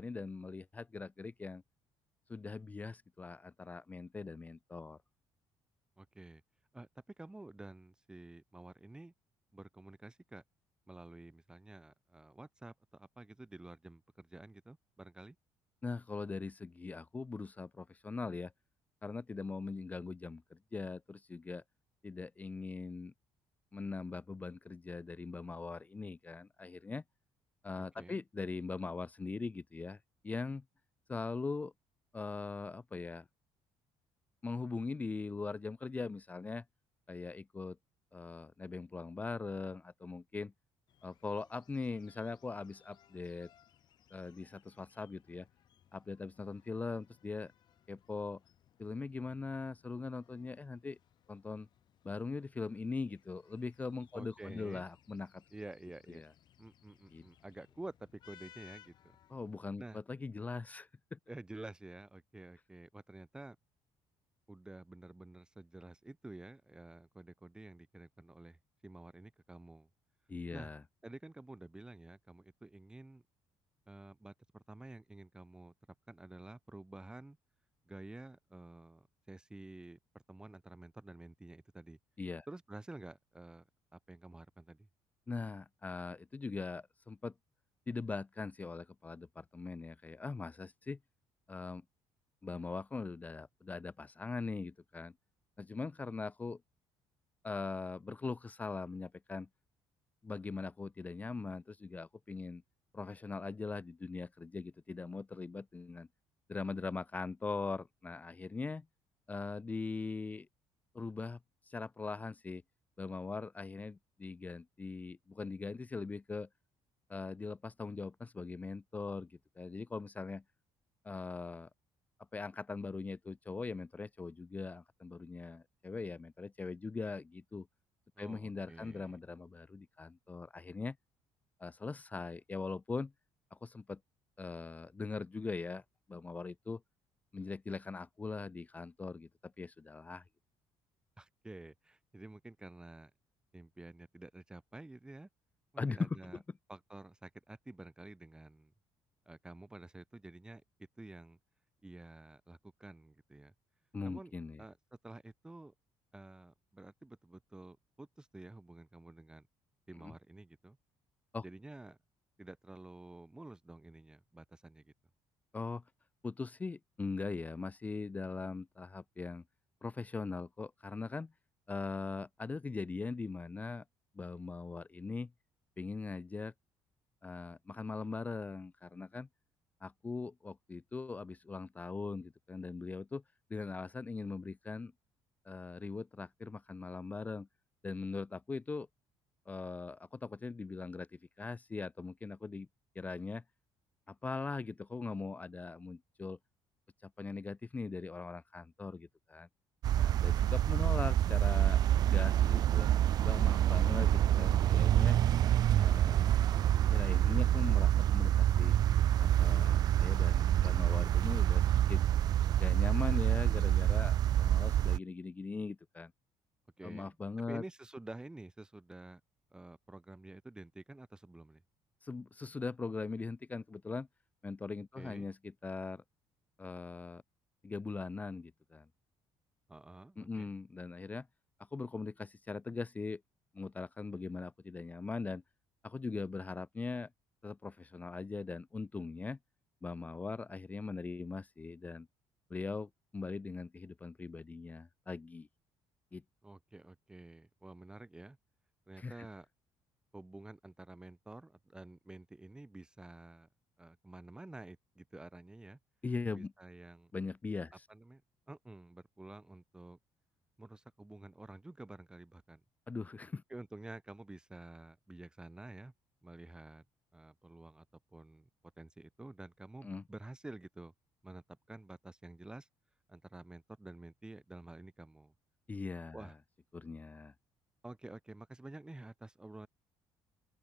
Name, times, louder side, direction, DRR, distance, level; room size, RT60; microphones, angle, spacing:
voice 1, 0.0-1.6 2.3-5.0 15.8-18.5 19.0-21.6 22.0-23.1 23.7-27.0 27.6-30.0 30.2-30.6 31.1-31.7 32.1-33.2 34.4-36.6 37.1-37.8 38.1-40.5 41.0-43.5 44.1-45.5 45.9-47.5 47.9-48.4 48.8-51.0 51.3-51.7 52.0-55.4 56.1-56.3 57.1-57.2 59.3-61.2 70.3-70.8 82.2-82.4 85.3-87.3 87.9-91.0 91.5-91.8 92.4-95.1 95.6-96.6 97.4-99.5 100.2-102.6 102.9-106.1 106.5-108.9 109.3-110.5 110.9-112.6 113.0-116.5 117.1-120.4 121.0-121.7 122.3-127.7 128.2-131.0 131.6-133.1 133.5-134.0 134.4-135.8 136.1-136.8 137.3-140.2 145.8-146.4 153.9-154.6 160.0-160.1 161.3-161.4 165.5-165.8 166.2-169.4 169.8-171.3 171.7-173.8 174.1-175.3 175.8-176.5 177.2-179.3 179.8-183.2 183.5-184.9 185.4-187.5 187.8-188.9 189.5-192.7 192.9-193.4 194.1-196.4 197.0-199.5 199.9-202.9 203.2-205.2 205.8-206.3 206.9-208.8 209.2-212.0 212.6-216.1 216.8-217.6 222.0-224.1 224.4-225.4 225.6-226.0 226.6-227.2 227.6-228.9 230.2-231.3 231.7-233.2 233.5-235.4 235.8-237.1 237.4-239.4 239.8-242.1 242.5-245.5 246.1-246.2 249.0-249.3 256.0-256.5 257.1-257.9 262.9-263.4 269.8-270.0 275.7-276.3 276.7-277.3, left 4 dB, 15° left, 1.1 m, -41 dB
voice 2, 6.0-6.4 6.7-9.1 9.5-10.4 10.9-15.4 27.8-28.2 54.1-54.9 55.5-56.2 56.6-59.2 59.8-60.0 61.3-63.6 64.5-69.9 70.5-70.7 71.0-73.2 73.9-75.7 76.1-77.4 77.9-80.0 80.3-82.0 82.5-83.7 83.9-84.9 128.2-129.2 141.2-143.1 143.5-145.3 145.7-146.4 146.7-148.7 149.3-150.6 151.0-151.4 151.8-153.5 154.0-154.3 154.6-154.8 155.0-155.7 156.1-159.5 159.9-160.8 161.4-162.0 162.4-164.9 216.8-217.2 217.5-219.2 219.5-221.6 225.0-225.3 229.7-230.5 246.4-248.4 248.9-249.5 250.1-253.5 253.8-255.8 256.3-257.1 257.9-258.2 258.5-260.0 260.6-262.6 263.5-265.9 266.2-266.8 267.1-267.9 268.1-268.5 268.8-270.9 271.2-272.7 273.1-275.3 276.1-276.3 277.8-279.7, right 2 dB, 10° right, 7.6 m, -51 dB
sound 1, 40.9-59.6, left 11 dB, 45° left, 3.8 m, -65 dB
sound 2, 199.8-215.0, right 11 dB, 40° right, 0.4 m, -27 dB
open air
cardioid pair, 175°, 10 cm